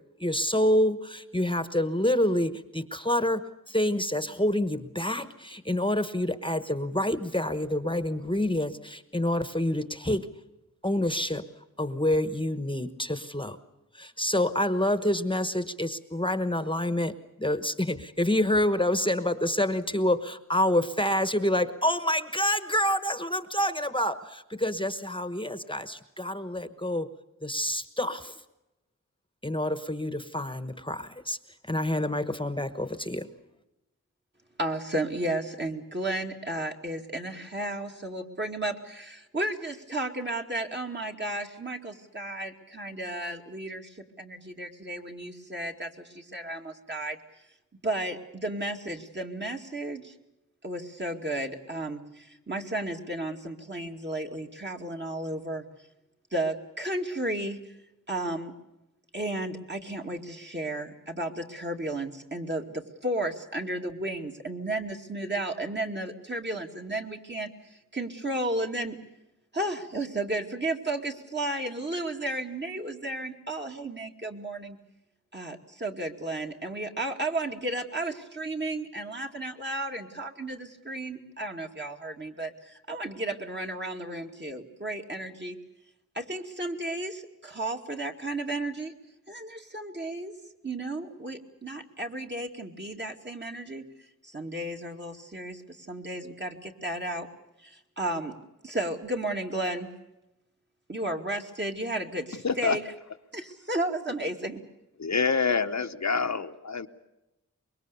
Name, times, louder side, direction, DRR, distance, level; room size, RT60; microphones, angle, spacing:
voice 1, 0.2-10.3 10.8-11.4 11.8-13.6 13.9-27.1 27.4-28.3 29.4-31.4 31.7-33.3, left 1 dB, 15° left, 11 dB, 1.2 m, -27 dB
voice 2, 34.6-47.2 47.8-50.1 50.6-55.7 56.3-57.6 58.1-58.5 59.1-69.0 69.5-74.8 75.3-85.6 86.1-88.9 89.3-90.3 90.6-93.9 94.2-97.3 97.6-98.3 98.6-99.9 100.9-102.8 103.3-104.6, right 1 dB, 35° right, 2 dB, 2.5 m, -33 dB
voice 3, 102.4-102.8 105.0-106.9, left 5 dB, 60° left, 7 dB, 0.9 m, -26 dB
24.5 x 22.5 x 7.0 m, 0.94 s
wide cardioid pair, 60°, 32 cm